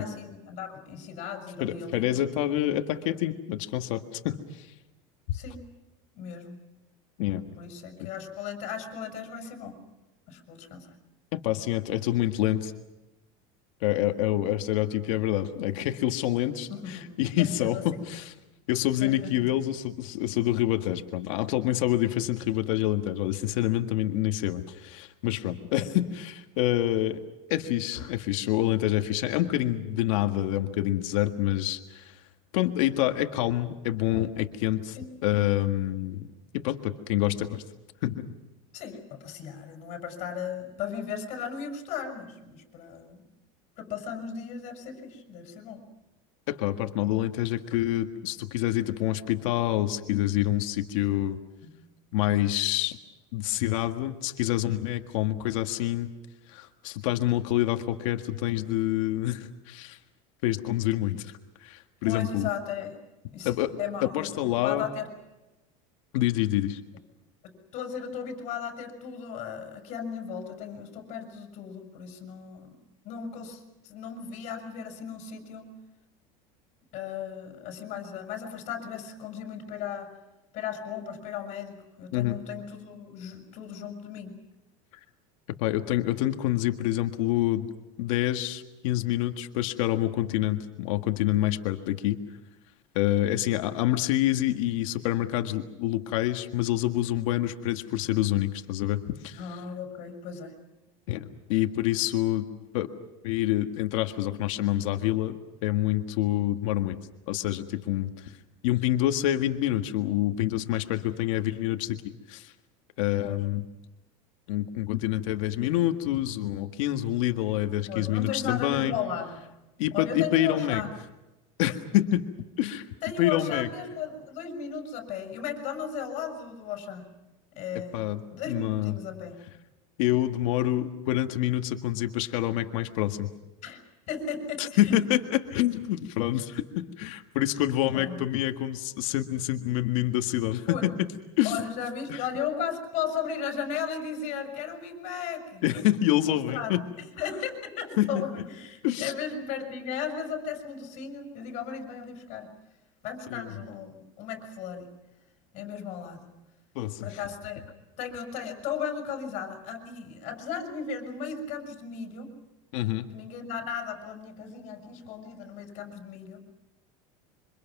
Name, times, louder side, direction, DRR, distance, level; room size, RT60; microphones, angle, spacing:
voice 1, 0.0-2.2 5.3-5.6 6.1-6.6 7.6-9.8 10.3-10.9 15.1-15.2 16.7-18.1 19.0-19.5 25.7-25.9 34.9-35.1 38.7-43.2 43.8-45.8 51.7-51.9 62.0-62.9 63.3-65.1 67.4-72.7 73.0-75.7 76.9-80.1 80.5-84.3 99.3-100.6 113.2-113.4 117.9-119.4 119.9-120.9 123.0-127.1 127.5-129.4 133.6-133.8 134.1-135.0 137.9-138.2 140.7-140.9 141.4-145.6 146.2-146.7 147.0-152.5 153.0-154.9 155.5-156.3 157.0-157.6 158.0-162.3 163.1-166.4, left 7 dB, 40° left, 4 dB, 6.5 m, -36 dB
voice 2, 1.6-4.7 7.2-7.4 8.0-8.1 11.3-12.7 13.8-18.3 18.7-27.2 27.5-32.2 32.5-35.0 35.2-36.3 36.5-37.6 38.0-38.3 46.5-51.4 52.1-53.0 53.3-56.1 56.5-60.0 60.4-61.3 61.6-62.5 63.4-64.8 66.1-66.8 82.1-82.4 85.5-87.7 88.0-92.2 93.0-99.4 101.1-102.5 102.7-102.9 103.2-107.0 107.3-108.3 108.6-112.0 112.3-112.5 113.0-113.7 114.5-119.0 119.8-120.8 121.6-122.3 122.6-122.8 123.2-123.7 127.9-128.2 128.5-128.9 130.0-133.3 134.6-141.1 141.4-141.6 142.1-142.2 145.6-146.8 148.0-148.2 148.8-149.1 153.3-153.5 156.8-157.1 162.7-163.1, left 14 dB, 75° left, 6 dB, 1.8 m, -27 dB
27.5 x 25.5 x 6.1 m, 1.0 s
supercardioid pair, 160°, 17 cm